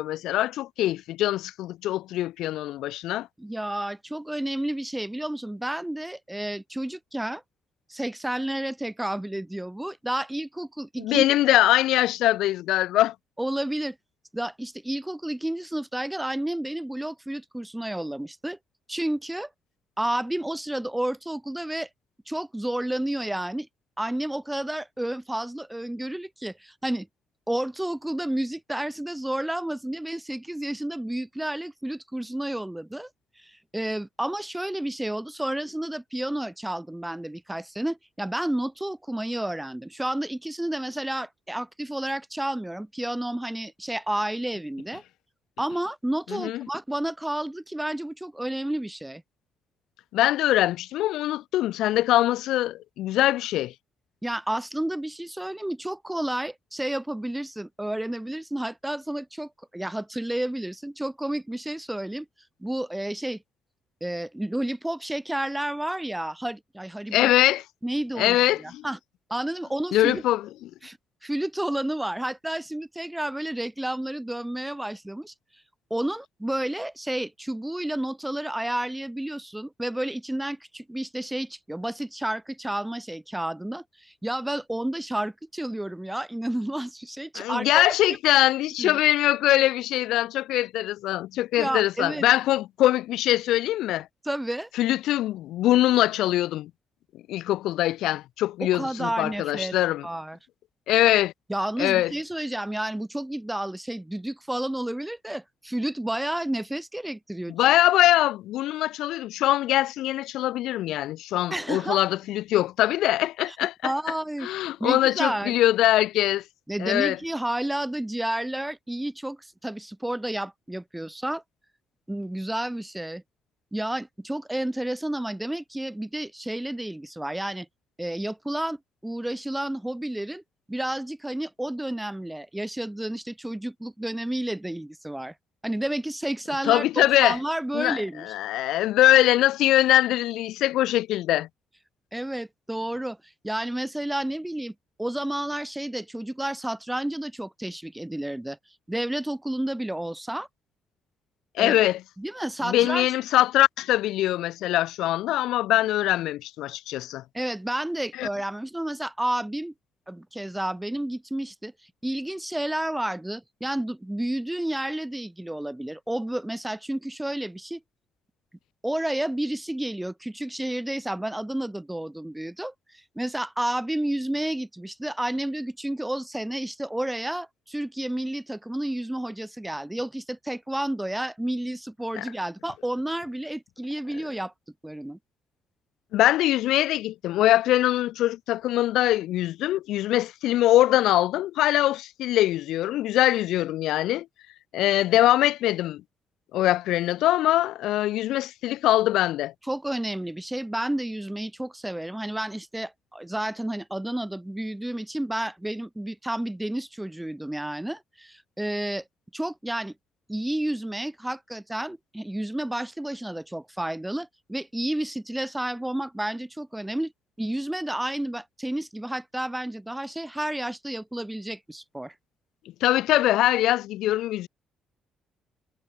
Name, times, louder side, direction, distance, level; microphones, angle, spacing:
voice 1, 0.0-3.3 11.0-13.1 46.3-46.7 50.1-53.7 67.1-67.6 68.2-68.8 69.9-70.4 87.3-94.1 94.7-96.7 97.3-100.1 100.9-101.3 101.8-102.1 107.5-113.9 114.4-116.4 116.8-117.2 136.6-137.4 137.7-141.5 151.5-152.0 152.6-157.2 158.2-158.3 182.2-182.3 186.1-194.2 194.7-196.0 196.5-199.5 222.8-224.5, left 14 dB, 80° left, 1.2 m, -22 dB
voice 2, 3.4-7.4 7.9-11.3 13.4-14.0 14.3-18.6 18.9-19.5 20.0-21.9 22.3-23.7 24.0-27.1 27.5-33.1 33.4-45.0 45.6-49.2 54.2-62.3 62.6-63.4 64.0-67.3 67.8-69.0 69.3-70.2 70.8-71.0 71.2-75.3 75.9-88.2 88.8-89.0 91.6-92.3 94.2-94.7 98.6-99.7 100.0-100.4 101.5-107.6 111.5-112.0 113.5-113.6 113.8-114.5 114.8-115.5 116.7-121.4 122.1-123.2 123.7-127.7 128.0-128.8 129.0-130.4 130.7-135.3 135.6-138.3 142.1-143.2 143.4-148.6 148.9-150.5 151.6-151.7 152.2-153.1 157.3-159.7 160.1-161.7 162.0-167.8 168.8-184.5 184.8-185.2 199.7-209.0 209.3-209.9 210.3-217.1 217.4-222.1, right 1 dB, 10° right, 1.4 m, -31 dB
supercardioid pair, 60°, 0 cm